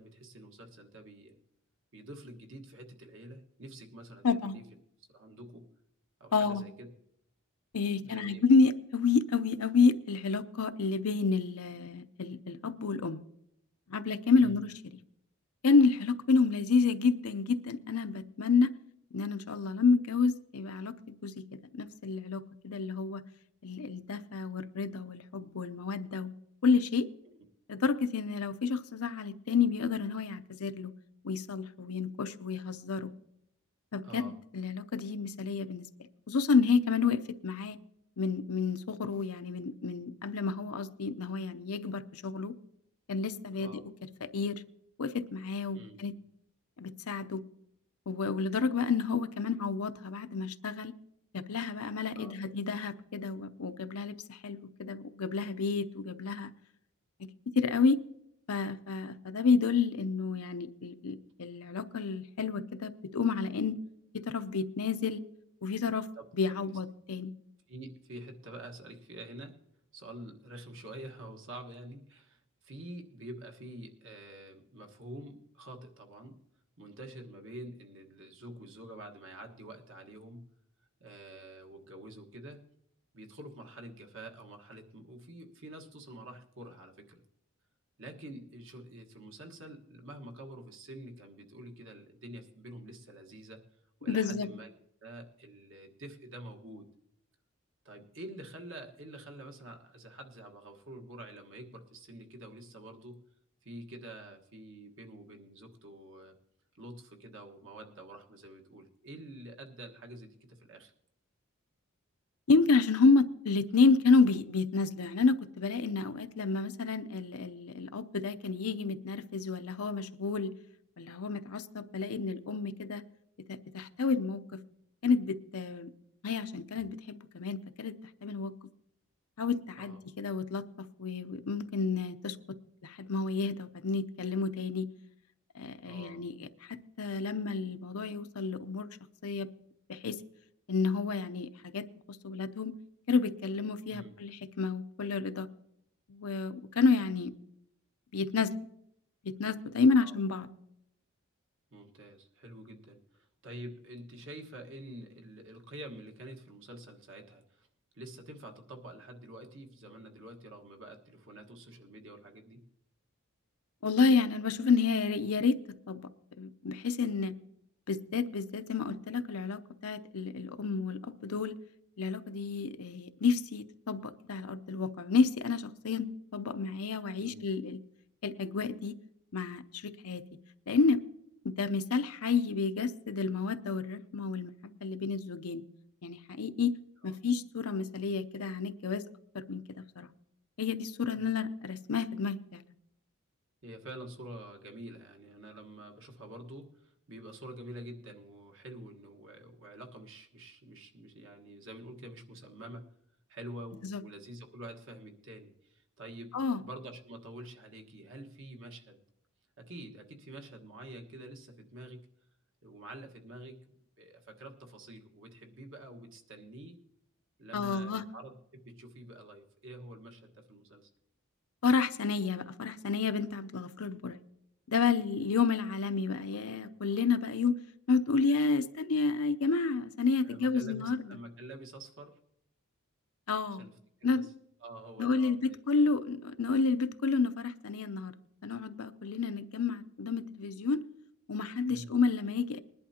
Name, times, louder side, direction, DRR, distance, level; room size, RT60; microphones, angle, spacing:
voice 1, 0.0-1.4 1.9-4.6 5.1-5.6 6.2-6.9 8.0-8.4 14.4-14.6 34.0-34.3 43.5-43.8 45.7-46.0 52.1-52.3 66.1-66.2 66.5-66.8 67.7-69.5 69.9-76.3 76.8-80.4 81.0-82.6 83.1-87.2 88.0-93.6 94.0-94.7 95.0-96.9 97.8-103.2 103.6-106.3 106.7-110.9 129.8-130.0 135.8-136.2 143.9-144.2 150.0-150.2 151.7-157.7 157.9-162.6 177.2-177.5 187.0-187.2 191.2-191.3 193.6-202.8 203.3-209.0 209.6-212.1 212.6-216.8 217.4-218.3 218.6-220.9 230.2-232.1 233.6-233.7 234.0-234.3 234.6-235.6 241.7-242.0, right 1 dB, 60° right, 3 dB, 1.4 m, -47 dB
voice 2, 4.2-4.6 6.3-6.6 7.7-13.2 13.9-14.7 15.6-18.7 19.1-21.3 21.8-23.2 23.6-26.3 26.6-27.1 27.7-30.9 31.2-33.1 33.9-35.9 36.3-37.8 38.2-42.5 43.1-43.8 44.2-44.6 45.0-46.1 46.8-47.4 48.1-50.9 51.3-56.5 57.6-58.0 58.5-63.8 64.1-65.2 65.6-66.1 66.3-67.3 94.1-94.5 112.5-120.5 121.0-123.0 123.5-124.4 125.0-125.9 126.2-128.5 129.4-130.6 131.0-132.4 132.8-134.9 135.5-138.9 139.2-139.5 139.9-140.2 140.7-141.8 142.2-142.7 143.1-145.5 146.1-147.3 148.1-148.5 149.2-150.6 163.8-165.6 165.9-166.1 166.4-167.3 167.9-171.5 172.0-177.8 178.2-179.0 179.3-180.2 180.7-181.0 181.4-185.6 186.0-186.8 187.0-189.0 189.5-190.1 190.6-192.6 203.8-204.0 206.3-206.6 217.5-218.0 221.6-224.2 224.7-227.6 227.9-231.2 233.3-233.6 234.0-234.3 235.0-238.1 238.4-240.8 241.3-242.6, left 4 dB, 85° left, 11 dB, 0.6 m, -30 dB
21.0 x 11.0 x 2.8 m, 0.75 s
head